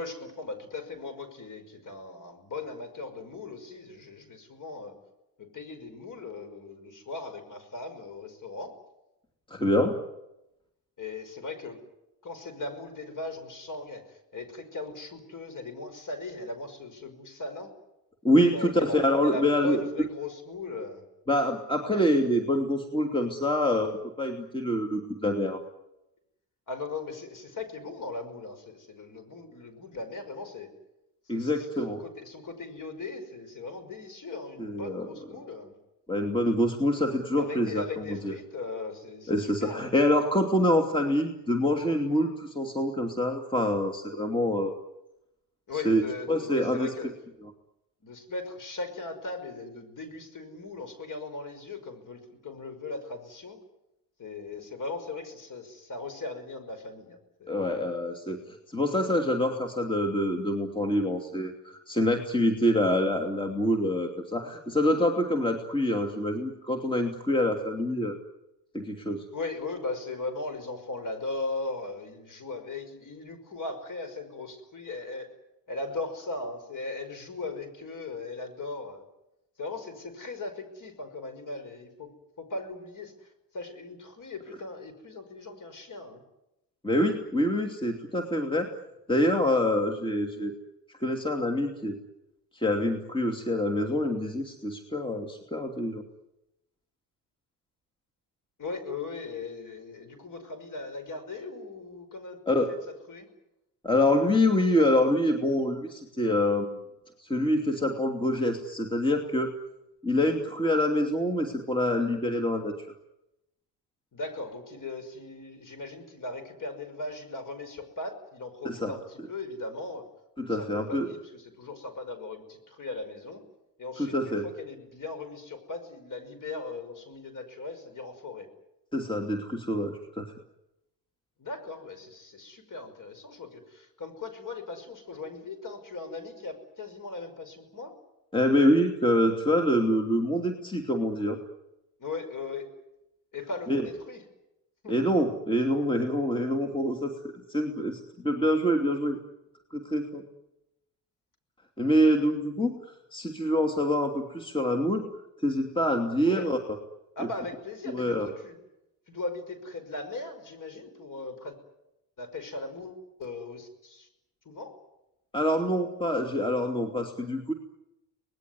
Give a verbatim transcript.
Ouais, je comprends, bah, tout à fait. Moi moi qui est qui est un un bon amateur de moules aussi, je je vais souvent, heu, me payer des moules, heu, le le soir avec ma femme, heu, au restaurant Très bien. et c'est vrai que quand c'est de la moule d'élevage, on sent qu'elle elle est très caoutchouteuse, elle est moins salée, elle a moins ce ce goût salin, Oui, tout heu, à que fait. la Alors que le la mais heu, bonne vraie le grosse moule, heu bah, après les les bonnes grosses moules comme ça, heu, on peut pas éviter le le goût de la mer, hein. ah non, non, mais c'est c'est ça qui est bon dans la moule, hein, c'est c'est le le bon le goût de la mer, vraiment, c'est c'est c'est son Exactement. côté son côté iodé, c'est c'est vraiment délicieux, hein, C'est, une bonne grosse heu, moule, heu, bah, une bonne grosse moule, ça fait toujours avec des plaisir, avec comme des on dit. frites, heu, c'est c'est Et c'est ça. super, hein. Et alors, quand on est en famille, de manger une moule tous ensemble comme ça, enfin, c'est vraiment, heu, Oui, c'est je de crois que de c'est oui, c'est vrai que indescriptible, hein. de se mettre chacun à table et de de déguster une moule en se regardant dans les yeux comme veut le comme le veut la tradition, c'est c'est vraiment c'est vrai que ça ça ça resserre les liens de la famille, hein. Ouais, C'est heu, c'est c'est pour ça, ça, j'adore faire ça de de de mon temps libre, hein. C'est c'est une activité, la la la moule, heu, comme ça. Ça doit être un peu comme la truie, hein. J'imagine que quand on a une truie à la famille, heu, c'est quelque chose. oui, oui, bah, c'est vraiment les enfants l'adorent, heu, ils jouent avec, ils ils lui courent après à cette grosse truie, elle elle elle adore ça, hein, c'est elle joue avec eux, elle adore, heu, c'est vraiment c'est c'est très affectif, hein, comme animal et il faut faut pas l'oublier. Sach une truie est plus tin est plus intelligent qu'un chien, hein. Mais oui, oui, oui, c'est tout à fait vrai. D'ailleurs, heu, j'ai j'ai je connaissais un ami qui qui avait une truie aussi à la maison, il me disait que c'était super, heu, super intelligent. Oui, oui, oui et et du coup votre ami l'a l'a gardé ou qu'en a-t-il Alors fait de sa truie? alors lui, oui, alors lui, bon, lui, c'était, hem, parce que lui, il fait ça pour le beau geste. C'est-à-dire que il a une truie à la maison, mais c'est pour la libérer dans la nature. D'accord, donc il, heu, si j'imagine qu'il la récupère d'élevage, il la remet sur pattes, il en C'est profite ça, un petit c'est peu évidemment, heu, tout à sa fait, un peu compagnie, parce que c'est toujours sympa d'avoir une petite truie à la maison et tout à ensuite une fait. fois qu'elle est bien remise sur pattes, il la libère, heu, dans son milieu naturel, c'est-à-dire en forêt. C'est ça, des truies sauvages, tout à fait. D'accord, bah, c'est c'est super intéressant, je vois que comme quoi tu vois les passions se rejoignent vite, hein. Tu as un ami qui a quasiment la même passion que moi. Eh beh, oui, que tu vois, le le le monde est petit, comme on dit, hein. Oui, oui, oui et pas le monde Mais détruit. et non, et non, et non, et non, ça c'est c'est une c'est bien joué, bien joué. Très, très fort. Mais donc du coup, si tu veux en savoir un peu plus sur la moule, tu pas à me dire, Oui. heu, Ah et bah puis je avec plaisir, mais pourrais, du heu coup tu, tu dois habiter près de la mer, j'imagine, pour euh, près de la pêche à la moule euh, aussi souvent. alors non, pas j'ai alors non, parce que du coup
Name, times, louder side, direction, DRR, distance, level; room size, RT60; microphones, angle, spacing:
voice 1, 0.0-5.0 5.4-8.8 11.0-11.8 12.2-17.7 18.5-21.0 26.7-30.7 31.3-35.8 37.4-40.0 45.7-47.1 48.0-53.6 54.2-57.6 69.3-75.3 75.7-79.0 79.6-82.1 82.4-86.2 98.6-102.4 102.7-103.3 114.1-120.1 120.5-123.4 123.8-128.5 131.4-137.9 142.0-142.7 143.3-144.2 144.8-145.1 156.2-156.5 157.2-158.6 159.1-161.6 162.2-164.1 164.5-164.8, left 3 dB, 40° left, 9 dB, 5.9 m, -38 dB
voice 2, 9.5-10.0 18.2-19.8 21.3-25.6 31.3-32.0 34.6-35.1 36.1-37.8 38.1-38.3 39.3-44.7 45.8-46.0 46.3-46.9 57.5-58.4 58.7-68.1 68.7-69.2 86.8-88.7 89.1-90.5 91.0-92.0 92.5-96.0 102.5-102.7 103.8-106.8 107.2-109.5 110.0-112.7 118.6-118.9 120.4-121.1 124.0-124.4 128.9-130.3 138.3-141.4 143.7-143.8 144.9-147.1 147.5-149.2 149.7-150.2 151.8-155.1 155.4-156.6 157.9-158.3 165.3-167.5, left 1 dB, 10° left, 4 dB, 2.8 m, -26 dB
25.0 x 20.0 x 9.7 m, 0.89 s
supercardioid pair, 85°, 47 cm